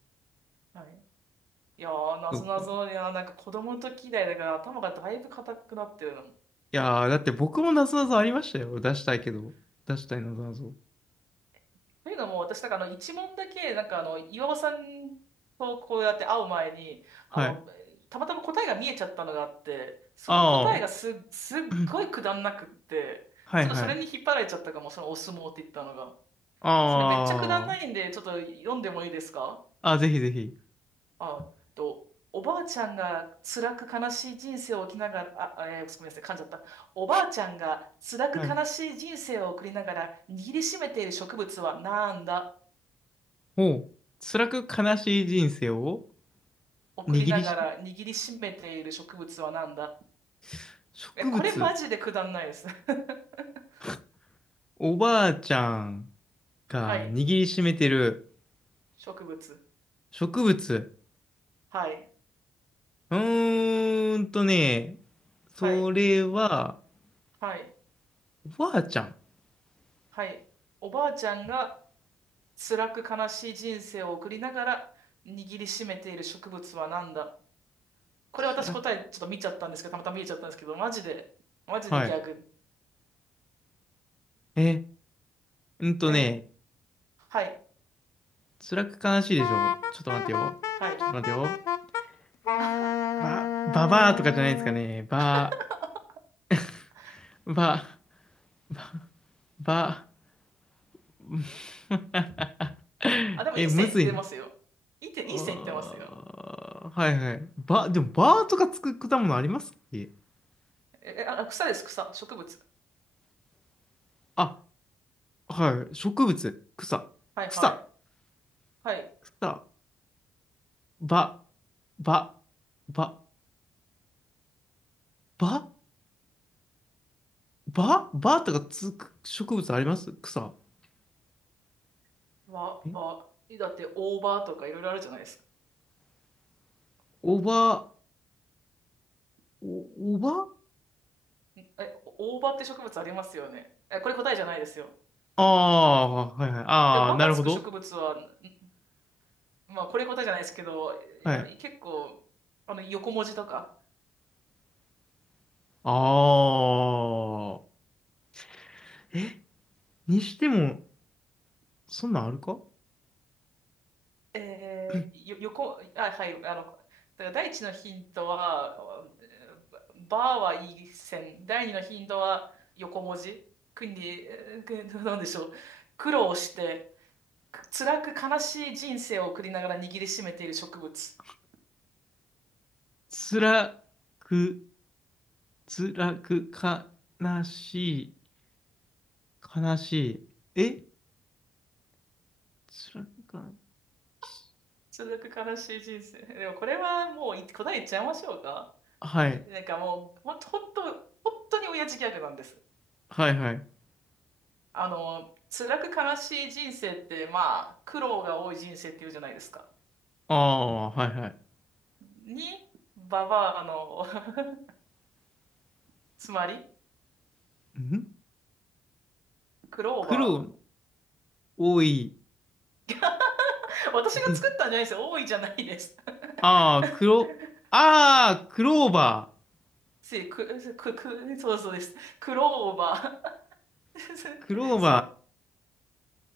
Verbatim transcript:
はい。いやー、なぞなぞ、いやー、なんか子供の時以来だから頭がだいぶ硬くなってるの。いやー、だって僕もなぞなぞありましたよ。出したいけど。出したいなぞなぞ。というのも、私、なんかあの、一問だけ、なんかあの、岩尾さんとこうやって会う前に、あはい。の、たまたま答えが見えちゃったのがあって、その答えああ、がす、すっごいくだんなくって、ちょっとそれにはいはい。引っ張られちゃったかも、そのお相撲って言ったのが。それめっちゃくだんあないんで、ちょっと読んでもいいですか？あ、あ、ぜひぜひ。あ、と、おばあちゃんが辛く悲しい人生を生きながら、あ、えーごめんなさい、噛んじゃった。おばあちゃんが辛くはい。悲しい人生を送りながら握りしめている植物はなんだ？おう。辛く悲しい人生を送りなが握りし、ら握りしめている植物はなんだ？え、これマ植物。ジでくだんないです。おばあちゃんが握はい。りしめてる植物。植物。はい。うーんとね、はい。それは、はい。おばあちゃん。はい。おばあちゃんが辛く悲しい人生を送りながら握りしめている植物は何だ？これ私辛く、答えちょっと見ちゃったんですけど、たまたま見えちゃったんですけど、マジで、マジではい。逆。え、うんとえ、ね、はい。辛く悲しいでしょ。ちょっと待ってよ。はい。ちょっと待ってよ。ば、ばばーとかじゃないですかね。ば、ば、ば、ば、あ、でもいいえ、む線いっずいな。てますよ。いい線、いい線いってますよ。あーはいはい。ば、でも、ばーとかつく果物ありますっけ？え、あ、草です、草。植物。あ、はい。植物、草。はいはい。草、はい。草、ば、ば、ば、ば、ば、ばとかつく植物あります草。わ、えわ、だってオーバーとかいろいろあるじゃないですか。おば、お、おばんえ、オーバーって植物ありますよね。え、これ答えじゃないですよ。ああー、はいはい。で、ああ、なるほど。バがつく植物は、んまあこれ答えじゃないですけど、いや、はい。結構、あの、横文字とか。ああ、え、にしても、そんなんあるか？えー、よ、横、あ、はい、あの、だから第一のヒントは、バーはいい線。第二のヒントは横文字。国に、えーなんでしょう。苦労して、辛く悲しい人生を送りながら握りしめている植物。つらく、つらく、悲しい、悲しい。えつらくか、辛く悲しい人生。でもこれはもう答え言っちゃいましょうか。はい。なんかもう、ほんと、ほんと、本当に親父ギャグなんです。はいはい。あの、辛く悲しい人生って、まあ、苦労が多い人生っていうじゃないですか。ああ、はいはい。に、ババアのつまり、んクローバ黒多い。ー。私が作ったんじゃないですよ。多いじゃないです。ああ、黒、ああ、クローバせ、く、く、く、そうそうです。クローバー。ー。クローそう。バ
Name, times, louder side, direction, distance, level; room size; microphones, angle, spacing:
voice 1, 1.8-6.3 12.0-15.2 15.6-17.8 18.1-19.9 20.2-23.2 23.6-26.1 26.9-29.6 31.2-31.4 31.8-31.9 32.3-37.8 38.0-42.4 47.1-49.9 51.2-53.2 56.8-57.1 59.0-59.6 61.7-62.0 65.6-65.8 67.4-67.7 70.1-70.4 70.8-71.7 72.6-74.8 75.2-77.3 78.3-81.2 81.7-82.3 86.1-86.3 87.3-87.5 90.8-91.0 92.6-92.9 95.2-95.6 97.0-97.2 103.4-104.5 105.0-106.1 111.0-112.6 117.4-117.7 118.8-119.0 132.5-133.2 133.5-135.3 141.8-141.9 142.2-143.6 143.9-144.9 146.9-148.3 149.7-152.1 152.7-153.6 164.3-166.6 167.2-169.6 169.9-172.4 172.8-173.4 173.8-176.8 177.5-181.1 195.0-198.6 199.5-200.9 201.2-202.5 204.7-205.2 205.5-209.6 212.2-212.6 213.0-214.5 216.2-216.6 219.7-220.3 222.9-225.9 226.2-226.9 230.0-233.3 233.9-234.4 234.6-235.0, right 6 dB, 75° right, 1.3 m, -32 dB
voice 2, 6.7-9.5 9.9-10.7 17.3-17.5 20.3-20.8 21.7-21.9 23.5-23.9 26.6-27.6 29.8-30.5 37.1-37.2 38.4-38.5 43.6-43.8 44.2-46.0 47.1-47.5 50.5-51.7 53.8-54.0 54.8-56.1 56.7-58.2 60.1-60.9 63.1-65.0 65.6-66.7 68.4-69.1 81.9-82.1 84.6-84.8 85.8-86.4 88.6-90.6 91.1-91.6 93.2-95.5 96.5-96.8 97.5-97.9 98.7-98.9 99.6-100.0 101.2-102.7 103.0-104.2 105.3-105.9 106.4-109.7 109.9-110.1 114.4-114.5 115.5-117.0 117.6-117.8 119.4-119.6 121.0-121.3 122.0-122.3 122.9-123.1 125.4-125.6 127.7-130.5 132.8-133.0 137.2-137.8 139.6-140.5 145.4-147.6 151.2-151.5 155.8-157.6 158.4-159.3 160.1-160.8 161.9-162.6 164.9-165.1 183.1-183.7 184.3-184.6 185.7-186.8 187.2-188.1 189.5-190.2 190.6-190.8 192.7-193.1 193.3-193.5 194.2-194.4 199.0-199.4 203.1-203.6 210.3-211.3 217.8-218.1 220.1-220.5 221.6-222.1 224.3-224.4 226.4-227.3 227.7-229.3 234.5-235.0, left 1 dB, 15° left, 0.6 m, -25 dB
Wind instrument woodwind instrument, 89.4-92.1 92.5-94.9, left 11 dB, 70° left, 0.4 m, -29 dB
8.5 x 7.0 x 4.0 m
supercardioid pair, 60°, 6 cm